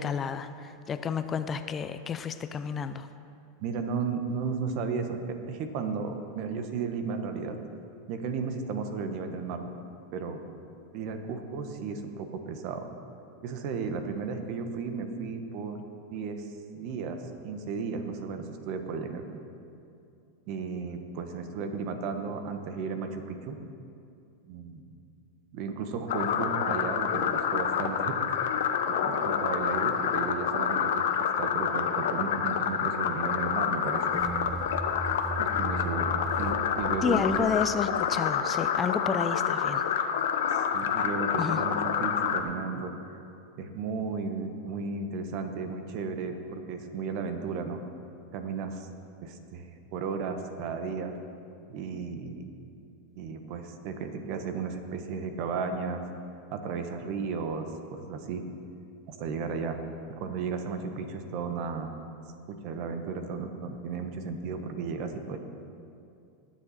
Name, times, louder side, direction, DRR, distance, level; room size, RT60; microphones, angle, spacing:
voice 1, 0.0-3.1 37.0-39.8 41.4-41.6, left 6 dB, 30° left, 10 dB, 0.5 m, -30 dB
voice 2, 3.6-7.5 8.1-9.8 10.1-10.4 10.9-12.9 13.4-15.8 16.1-16.5 16.7-19.2 20.5-23.6 24.5-24.8 25.5-28.2 28.9-34.2 35.4-37.5 40.5-42.9 43.6-47.8 48.3-48.9 49.2-51.2 51.7-52.5 53.1-56.0 56.5-58.4 59.1-59.8 60.2-62.0 62.5-65.4, right 5 dB, 55° right, 7 dB, 1.2 m, -34 dB
sound 1, 26.1-42.4, left 8 dB, 75° left, 0.8 m, -28 dB
sound 2, 34.1-38.4, right 3 dB, 15° right, 0.5 m, -38 dB
19.5 x 7.4 x 4.2 m, 2.5 s
hypercardioid pair, 100°, 0 cm